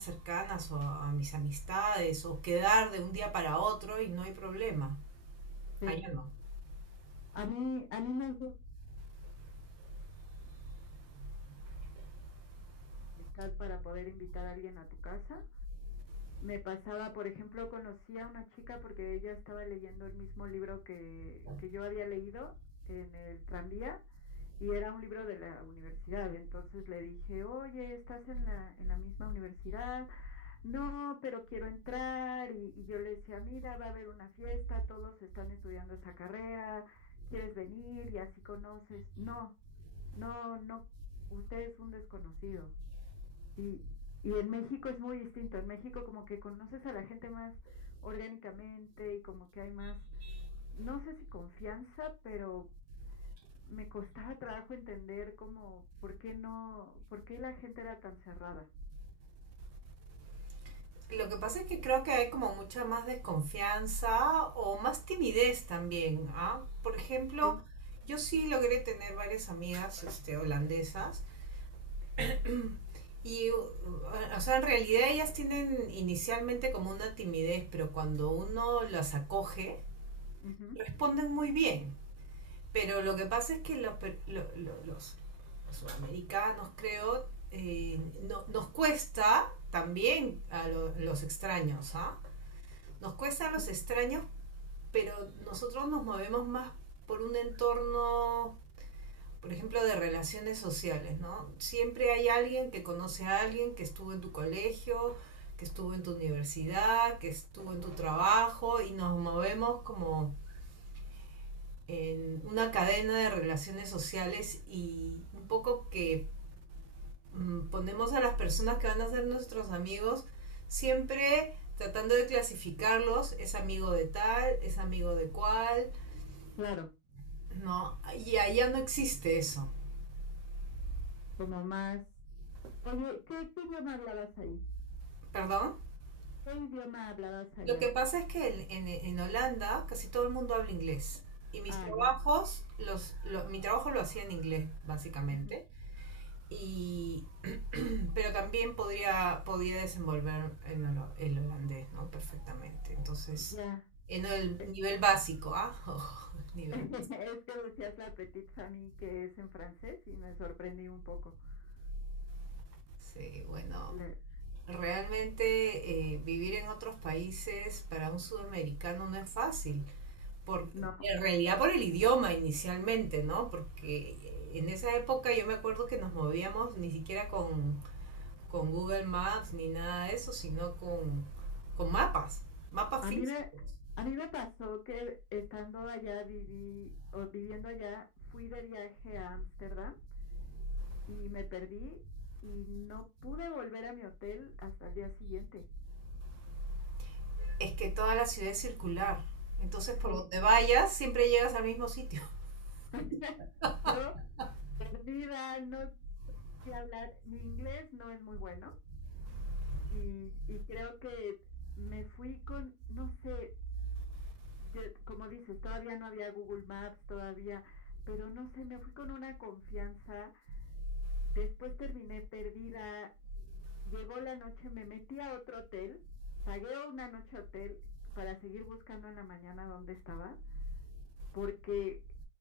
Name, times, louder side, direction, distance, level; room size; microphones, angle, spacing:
voice 1, 0.0-5.0 5.9-6.3 21.5-21.6 50.2-50.4 61.1-67.6 68.1-71.2 72.2-72.8 73.2-79.8 80.8-81.9 82.7-85.1 85.7-87.2 87.5-92.2 93.0-94.3 94.9-96.7 97.1-98.6 99.4-105.3 105.6-110.3 111.9-116.2 117.3-120.2 120.7-121.5 121.8-126.5 127.5-129.7 135.3-135.8 137.7-141.2 141.5-145.6 146.0-146.2 146.5-153.5 154.1-156.8 163.2-163.9 164.7-169.8 170.5-177.9 178.5-181.2 181.8-182.4 182.7-183.2 197.4-199.2 199.6-202.3 203.6-204.0 204.4-204.5 209.7-209.8, right 5 dB, 35° right, 1.2 m, -33 dB
voice 2, 7.3-8.5 13.1-15.4 16.4-22.5 22.9-24.0 24.6-39.5 40.1-40.8 41.3-42.7 43.6-43.8 44.2-47.5 48.0-50.0 50.7-52.7 53.7-58.6 67.4-67.6 80.4-80.8 126.6-126.9 131.4-132.0 132.8-134.6 136.5-137.8 141.7-142.1 145.3-145.6 153.4-153.8 156.7-161.3 163.9-164.1 170.7-171.0 183.0-183.5 184.0-190.0 191.1-192.0 192.4-195.6 200.1-200.2 202.9-203.3 203.9-204.1 204.8-205.9 206.6-208.7 209.9-211.3 211.8-213.5 214.6-220.3 221.3-223.1 223.8-226.0 226.5-227.8 228.2-230.4 231.3-232.0, left 8 dB, 30° left, 1.0 m, -43 dB
4.4 x 3.4 x 3.5 m
hypercardioid pair, 125°, 46 cm